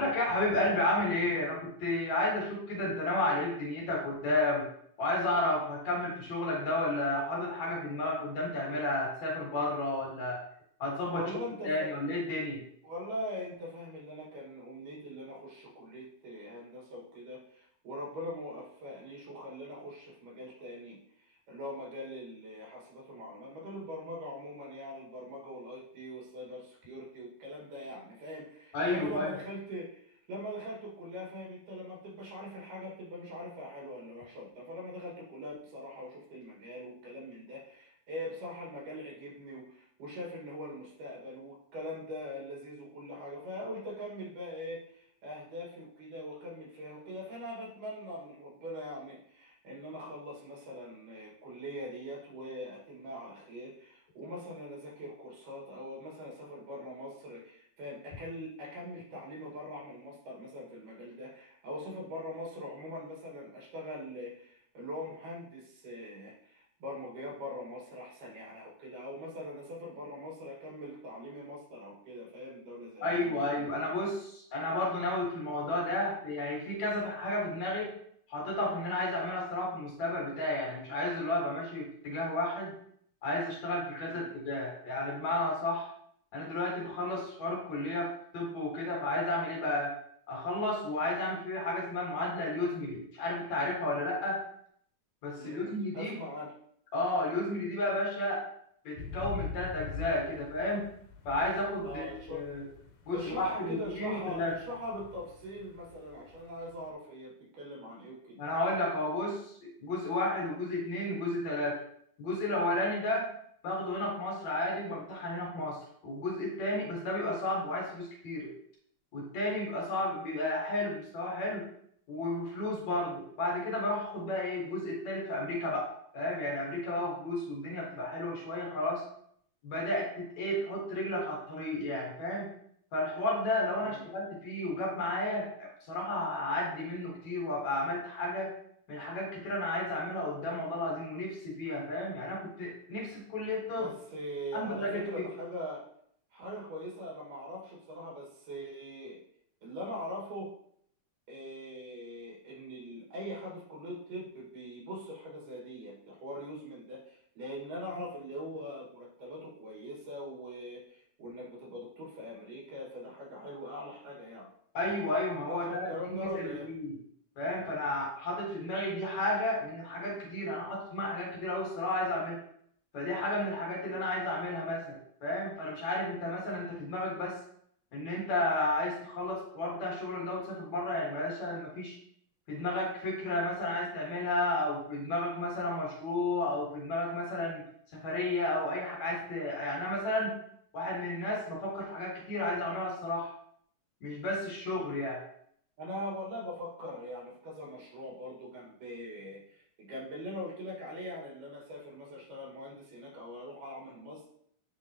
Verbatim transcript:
لك يا حبيب قلبي، عامل ايه؟ انا كنت عايز اشوف كده انت ناوي على ايه في دنيتك قدام، وعايز اعرف هتكمل في شغلك ده ولا حاطط حاجه في دماغك قدام تعملها؟ هتسافر بره ولا هتظبط والله شغل انت ف... تاني ولا ايه الدنيا؟ والله انت فاهم ان انا كان امنيتي اللي انا اخش كلية هندسة وكده، وربنا ما وفقنيش وخلاني اخش في مجال تاني، اللي هو مجال الحاسبات والمعلومات، مجال البرمجة عموما، يعني البرمجة والاي تي والسايبر سكيورتي والكلام ده، يعني فاهم. فانا ايوه لما ايوه. دخلت لما دخلت الكلية، فاهم انت لما بتبقاش عارف الحاجة بتبقى مش عارفها حلوة ولا وحشة وبتاع. فلما دخلت الكلية بصراحة وشفت المجال والكلام من ده، ايه بصراحة المجال عجبني، وشايف ان هو المستقبل والكلام ده لذيذ وكل حاجه، فقلت اكمل بقى ايه اهدافي وكده واكمل فيها وكده. فانا بتمنى من ربنا يعني ان انا اخلص مثلا الكليه ديت واتمها على خير، ومثلا اذاكر كورسات او مثلا اسافر بره مصر، فاهم، أكل اكمل تعليمي بره، اعمل ماستر مثلا في المجال ده، او اسافر بره مصر عموما مثلا اشتغل اللي هو مهندس برمجيات بره مصر احسن يعني، او كده، او مثلا اسافر بره مصر اكمل تعليمي ماستر او كده، فاهم، دوله زي ايوه المانيا. ايوه، انا بص انا برضو ناوي في الموضوع ده، يعني في كذا حاجه في دماغي حاططها في ان انا عايز اعملها الصراحه في المستقبل بتاعي، يعني مش عايز اللي هو ابقى ماشي في اتجاه واحد، عايز اشتغل في كذا اتجاه، يعني بمعنى صح. انا دلوقتي بخلص حوار الكليه في طب وكده، فعايز اعمل ايه بقى؟ اخلص وعايز اعمل فيه حاجه اسمها المعادله اليوزملي، مش عارف انت عارفها ولا لا، بس امم اليوزملي دي، اسمع عنها. اه اليوزملي دي بقى يا باشا بتتكون من ثلاث اجزاء كده، فاهم؟ فعايز اخد اه اشرح آه، جزء اشرحها واحد كده، واثنين اشرحها وثلاثه. اشرحها بالتفصيل مثلا عشان انا عايز اعرف هي بتتكلم عن ايه وكده. انا هقول لك اهو، بص، جزء واحد وجزء اثنين وجزء ثلاثه. الجزء الاولاني ده باخده هنا في مصر عادي، بمتحن هنا في مصر، والجزء الثاني بس ده بيبقى صعب وعايز فلوس كتير، والتاني بيبقى صعب، بيبقى حلو، مستواه حلو وفلوس برضه. بعد كده بروح اخد بقى ايه الجزء التالت في امريكا بقى، فاهم؟ يعني امريكا بقى وفلوس والدنيا بتبقى حلوه شويه، خلاص بدات تت- ايه تحط رجلك على الطريق، يعني فاهم؟ فالحوار ده لو انا امم اشتغلت فيه وجاب معايا بصراحه هعدي منه كتير، وابقى عملت حاجه من حاجات كتير انا عايز اعملها قدام، والله العظيم ونفسي فيها، فاهم؟ يعني انا كنت نفسي في كليه طب، بس الحمد لله على جت فكره ده فيه. حاجه حاجه كويسه، انا ما اعرفش بصراحه، بس اللي انا اعرفه إيه ان ال- اي حد في كليه الطب بيبص لحاجه زي ديت، حوار يزمن ده، لان انا اعرف اللي هو مرتباته كويسه و... وانك بتبقى دكتور في امريكا، فده حاجه حلوه، اعلى حاجه يعني. ايوه ايوه، ما هو صح ده دي الكلام ده الميزه ولا اللي ايه؟ فيه، فاهم؟ فانا حاطط في دماغي دي حاجه من الحاجات كتير، انا حاطط في دماغي حاجات كتير قوي الصراحه عايز اعملها، فدي حاجه من الحاجات اللي انا عايز اعملها مثلا، فاهم؟ فانا مش عارف انت مثلا انت في دماغك بس ان انت عايز تخلص الحوار بتاع الشغل ده وتسافر بره، يعني مثلا مفيش في دماغك فكره مثلا عايز تعملها، او في دماغك مثلا مشروع، او في دماغك مثلا سفريه، او اي حاجه عايز ت... يعني انا مثلا واحد من الناس بفكر في حاجات كتير عايز اعملها الصراحه، مش بس الشغل يعني. انا والله بفكر يعني في كذا مشروع برضو جنب جنب اللي انا قلت لك عليه، يعني اللي انا اسافر مثلا اشتغل مهندس هناك او اروح اعمل ماستر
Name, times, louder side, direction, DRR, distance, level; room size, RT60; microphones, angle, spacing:
voice 1, 0.0-4.7 5.0-10.4 10.8-11.2 11.6-12.6 28.7-29.4 73.0-77.9 78.3-82.8 83.2-85.9 86.3-89.9 90.3-94.4 95.2-96.2 96.9-98.4 98.8-100.9 101.3-102.7 103.1-104.5 108.4-111.8 112.2-113.3 113.6-118.5 119.1-121.7 122.1-129.0 129.6-132.5 132.9-138.5 138.9-143.9 144.5-145.3 164.7-167.0 167.4-172.4 172.9-177.4 177.9-182.0 182.5-187.6 188.0-190.4 190.7-193.3 194.0-195.2, left 1 dB, 60° left, -3 dB, 2.9 m, -32 dB
voice 2, 11.1-11.9 12.8-73.7 84.0-84.4 95.4-96.5 101.8-102.4 103.1-108.4 133.8-134.1 143.7-145.8 146.3-149.2 149.6-150.5 151.3-164.5 165.5-166.7 173.8-174.0 195.8-204.3, equal, 90° right, -2 dB, 3.4 m, -42 dB
sound 1, 99.0-106.9, left 5 dB, 85° left, 2.3 m, -44 dB
8.9 x 3.6 x 2.9 m, 0.65 s
omnidirectional pair, 3.6 m